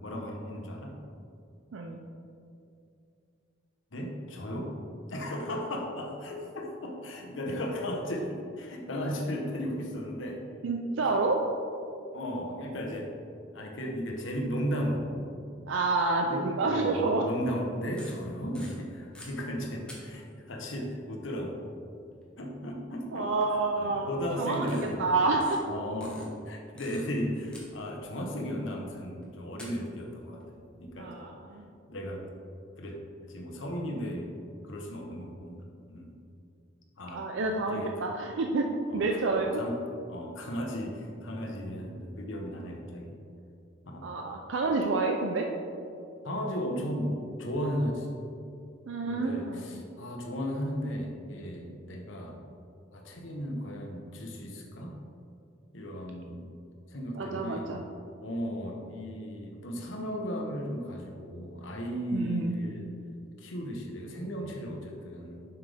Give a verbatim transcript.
뭐라고 했는지 알아? 아니. 네? 저요? 그러니까 내가 강아지, 강아지를 데리고 있었는데, 진짜로? 어, 그러니까 이제, 아니, 그, 이게 재미, 농담으로. 아, 농담으로. 어, 농담으로. 네? 저요? 이렇게. 그러니까 이제 같이 웃더라고. 아, 고등학생들은, 당황했겠다. 어, 근데 애들이, 아, 중학생이었나? 아무튼 좀 어린 애들이었던 것 같아. 그러니까 이제 아, 내가 그랬지, 뭐 성인인데 그럴 수는 없는 거고. 음. 아, 아, 애들 갑자기 당황했겠다. 강, 어, 내 강, 저요? 강, 어, 강아지, 강아지에 대한 그 기억이 나네, 갑자기. 아, 아, 강아지 좋아해, 근데? 강아지 엄청 좋아는 하지. 근데, 음, 아, 좋아는 하는데, 이게 내가, 아, 책임을 과연 질 수 있을까? 이런 생각 맞아, 때문에, 맞아. 어, 이 어떤 사명감을 좀 가지고 음, 아이를 키우듯이 내가 생명체를 어쨌든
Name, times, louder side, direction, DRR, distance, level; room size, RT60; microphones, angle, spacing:
voice 1, 0.0-1.0 3.9-4.7 5.1-10.4 11.0-11.1 12.1-13.1 13.5-15.3 16.2-21.7 22.4-23.3 23.8-25.2 25.6-31.3 31.9-32.2 32.8-33.0 33.2-34.3 34.6-35.6 35.9-36.1 37.0-37.2 37.7-37.9 38.9-39.1 39.3-39.8 40.1-43.1 43.9-44.2 46.2-48.1 49.1-52.3 52.9-54.9 55.7-56.5 56.9-57.7 58.2-62.9 63.4-65.4, equal, 70° left, 1 dB, 1.0 m, -35 dB
voice 2, 10.6-11.4 15.7-17.2 23.1-24.1 24.4-25.6 31.0-31.7 37.1-38.7 38.9-39.6 44.0-45.5 48.9-49.8 57.2-57.8 62.1-62.6, right 3 dB, 65° right, 2 dB, 0.5 m, -28 dB
sound 1, 17.8-19.3 19.9-20.5 22.2-22.3 23.4-23.5 23.8-23.9 24.6-24.9 25.4-25.6 26.0-27.2 27.5-28.2 29.2-29.3 29.6-31.2, left 1 dB, 5° left, 1.3 m, -49 dB
7.4 x 5.7 x 3.4 m, 2.6 s
head